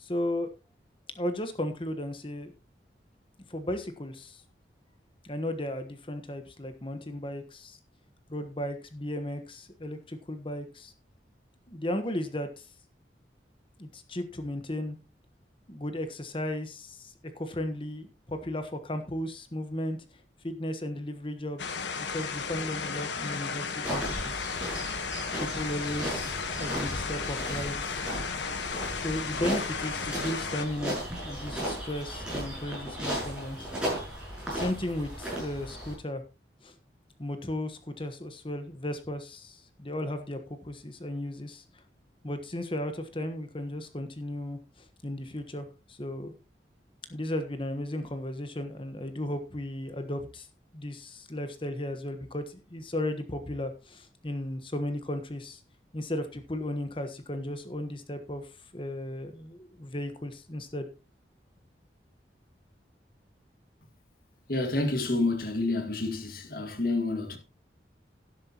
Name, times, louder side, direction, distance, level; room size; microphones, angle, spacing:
voice 1, 0.0-0.5 1.2-2.5 3.5-4.4 5.2-7.8 8.3-10.9 11.7-12.6 13.8-15.0 15.7-20.0 20.4-24.4 25.4-28.0 29.0-31.0 31.2-33.7 34.5-36.2 36.6-36.7 37.2-41.6 42.2-44.6 45.0-46.3 47.1-50.5 50.7-55.6 55.9-60.9, left 1 dB, 30° left, 1.3 m, -35 dB
sound 1, 21.6-30.6, left 5 dB, 90° left, 1.3 m, -34 dB
sound 2, 23.8-35.9, equal, 5° right, 6.9 m, -36 dB
voice 2, 64.5-67.4, left 2 dB, 55° left, 2.2 m, -29 dB
12.0 x 11.0 x 3.0 m
head